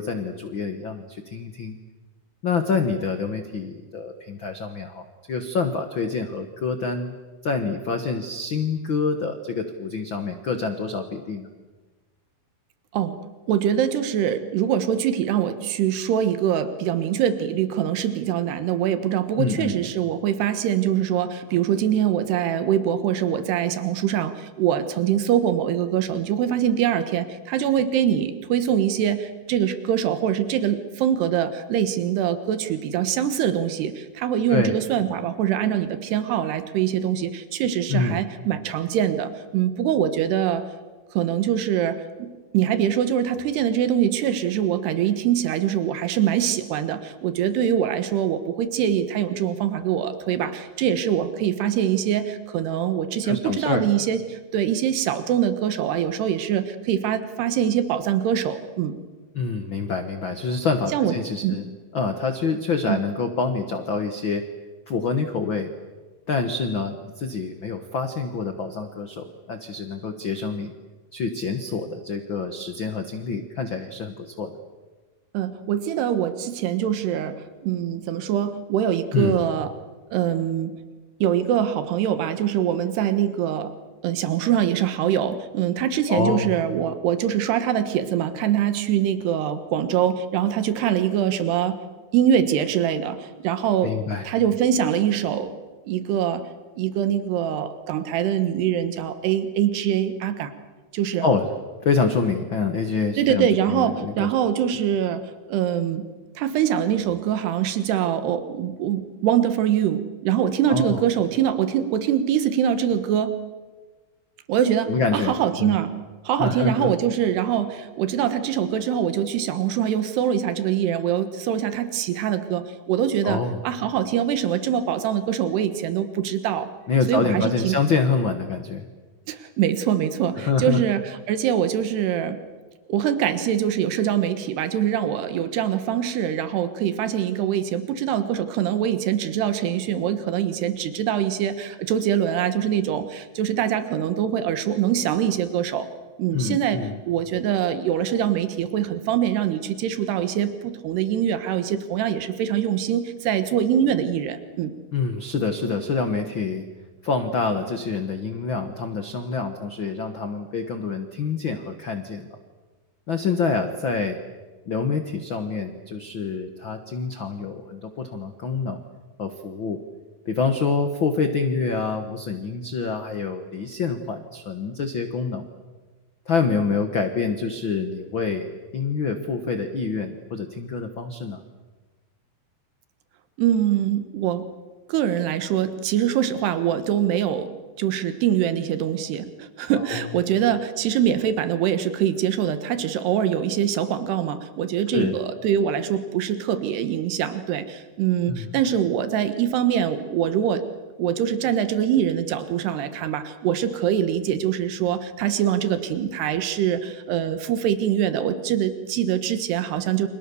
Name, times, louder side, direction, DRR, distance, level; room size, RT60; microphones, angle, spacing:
voice 1, 0.0-1.8 2.4-7.1 7.4-11.5 19.4-19.7 34.5-34.8 37.9-38.2 53.2-53.9 59.3-61.7 61.9-64.4 64.9-65.7 66.3-70.7 71.1-74.5 79.1-79.4 86.1-86.5 93.8-94.3 101.2-101.5 101.8-104.3 110.7-111.0 114.9-115.3 115.6-115.7 116.4-116.9 123.2-123.6 126.9-128.9 130.4-130.8 146.3-147.0 154.9-156.7 157.0-162.3 163.1-164.2 164.7-168.8 169.2-169.8 170.2-175.5 176.3-181.4 189.8-190.1 194.9-195.2 198.3-198.6, left 4 dB, 85° left, 7 dB, 1.0 m, -26 dB
voice 2, 13.5-40.6 41.1-59.0 60.9-61.1 61.4-61.6 62.9-63.0 75.3-79.7 80.1-80.7 81.2-83.7 84.0-91.8 92.1-94.0 94.2-95.5 95.9-96.5 96.8-100.5 100.9-101.2 103.2-106.1 106.4-113.4 114.5-115.9 116.2-126.7 127.1-127.8 129.3-132.4 132.9-145.9 146.2-146.8 147.1-154.7 183.4-184.5 184.9-187.5 187.8-200.6 201.0-210.1, right 10 dB, 90° right, 10 dB, 3.5 m, -23 dB
29.5 x 26.0 x 7.0 m, 1.3 s
omnidirectional pair, 4.6 m